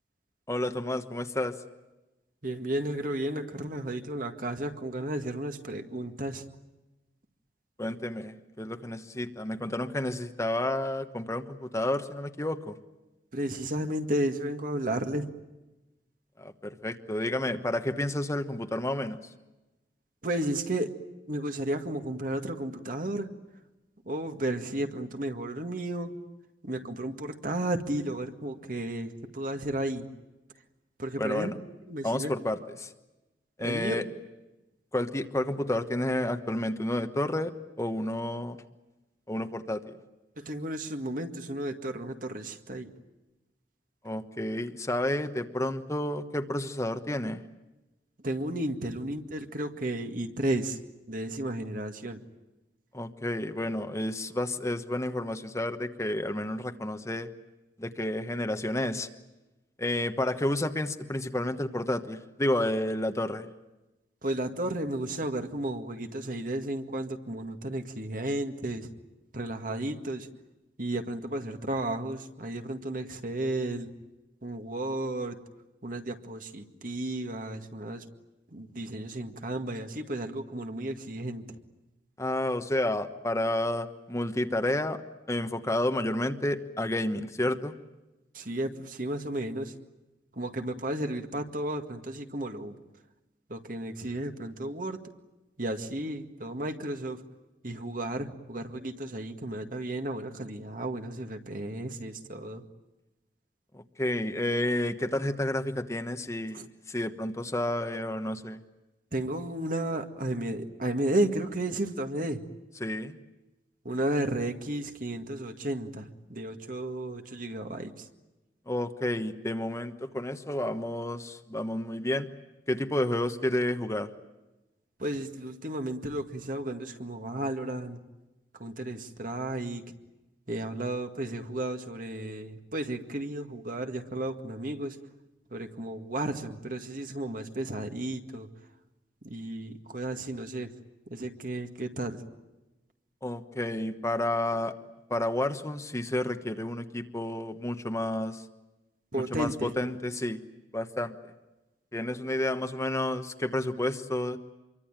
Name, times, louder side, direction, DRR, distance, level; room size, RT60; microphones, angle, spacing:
voice 1, 0.5-1.5 7.8-12.8 16.4-19.2 31.2-31.5 32.0-32.9 33.6-34.0 34.9-38.6 39.3-39.9 44.0-47.4 52.9-57.3 57.8-59.1 59.8-63.5 82.2-85.0 85.3-87.7 103.7-108.6 112.8-113.1 118.7-122.3 122.7-124.1 143.2-144.7 145.1-148.4 149.1-150.4 150.7-151.2 151.9-154.4, left 1 dB, 15° left, 8 dB, 1.2 m, -30 dB
voice 2, 2.4-6.4 13.3-15.3 20.2-20.9 21.3-23.3 24.1-26.1 26.6-30.1 31.0-31.5 31.9-32.3 33.6-34.1 40.4-42.9 48.2-50.8 51.1-52.2 64.2-68.9 69.3-70.3 70.8-73.9 74.4-75.4 75.8-78.1 78.5-81.6 88.3-89.7 90.3-92.8 93.5-95.0 95.6-97.2 97.6-102.6 106.5-106.6 109.1-112.4 113.8-118.1 125.0-128.0 128.5-129.9 130.5-135.0 135.5-138.5 139.2-140.7 141.1-142.2 149.1-149.7, right 1 dB, 50° right, 6 dB, 1.9 m, -33 dB
27.0 x 23.5 x 9.0 m, 1.0 s
head